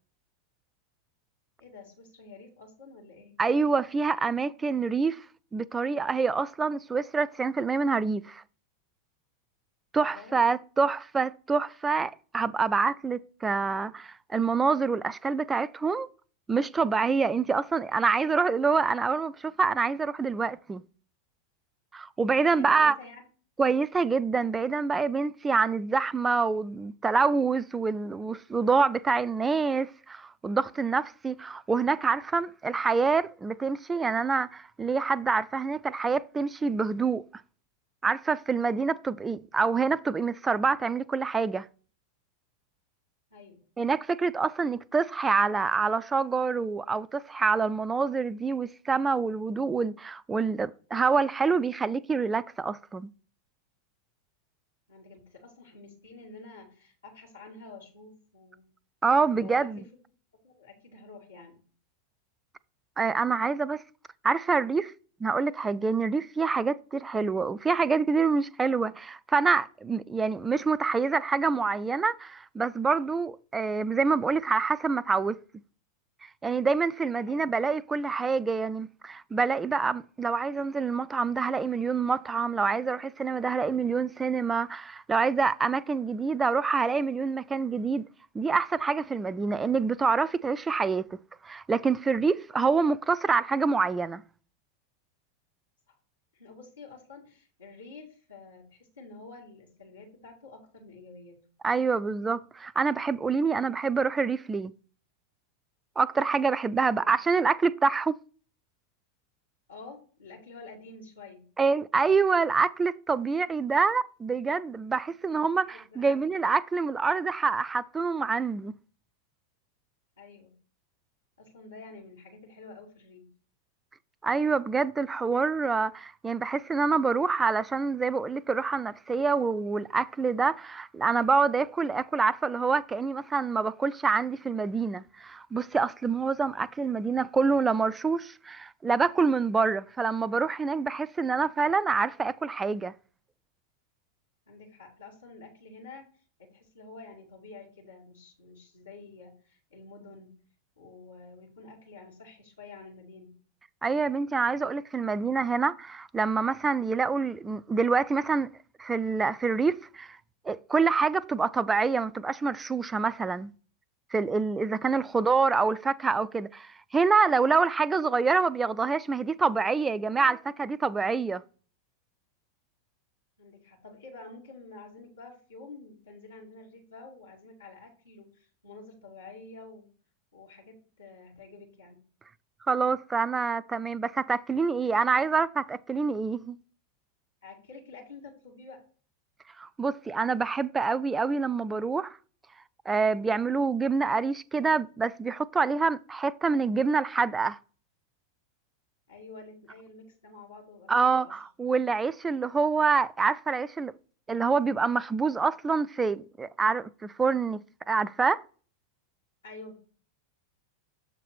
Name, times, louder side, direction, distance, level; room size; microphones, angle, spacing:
voice 1, 1.6-3.3 9.9-10.4 17.2-17.4 22.4-23.2 43.3-43.6 54.9-58.6 59.2-59.9 60.4-61.6 77.3-77.5 96.3-101.4 103.4-103.9 107.0-107.1 109.7-111.4 115.6-116.3 120.2-120.5 121.4-123.3 144.5-146.0 146.4-150.3 150.8-153.3 164.8-165.0 173.4-179.9 180.3-182.0 187.4-188.8 199.1-200.9 201.2-201.3 209.4-209.8, left 3 dB, 75° left, 2.2 m, -48 dB
voice 2, 3.4-5.2 5.5-8.4 9.9-16.1 16.5-20.8 21.9-23.0 23.6-37.2 38.0-41.7 43.8-53.1 59.0-59.8 63.0-63.8 64.2-64.9 65.2-75.4 76.4-88.1 88.3-91.1 91.4-94.2 101.6-104.7 106.0-108.2 111.6-118.7 124.2-142.9 153.8-158.5 158.8-160.2 160.5-163.5 164.1-171.4 182.7-186.6 189.6-192.2 192.9-197.6 200.9-203.9 204.3-208.4, right 5 dB, 15° right, 0.3 m, -26 dB
7.4 x 4.0 x 4.3 m
figure-of-eight pair, 90°, 0 cm